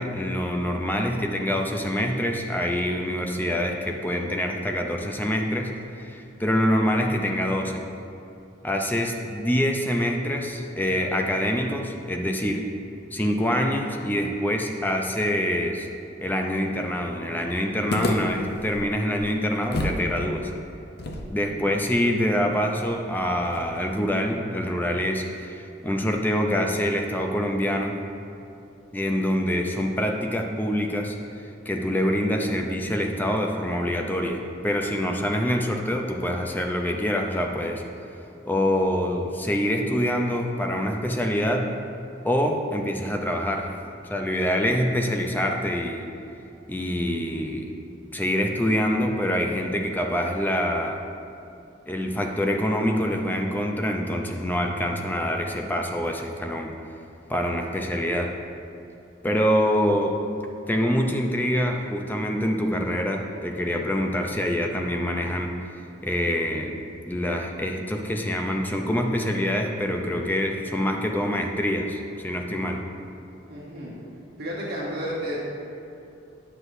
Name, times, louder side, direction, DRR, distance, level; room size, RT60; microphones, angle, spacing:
voice 1, 0.0-5.7 6.0-7.8 8.6-12.6 13.1-15.9 16.2-20.5 21.3-28.0 28.9-37.8 38.5-41.7 42.2-43.8 44.1-46.1 46.7-47.7 48.1-51.0 51.9-56.7 57.3-58.3 59.2-60.2 60.7-66.8 67.1-72.8, equal, 10° left, 2 dB, 0.5 m, -25 dB
sound 1, 17.9-20.1 20.3-20.4 21.0-24.1, left 1 dB, 60° left, 0.6 m, -32 dB
voice 2, 73.5-73.9 74.4-75.4, equal, 55° right, -6 dB, 1.4 m, -31 dB
9.7 x 6.2 x 2.7 m, 2.6 s
head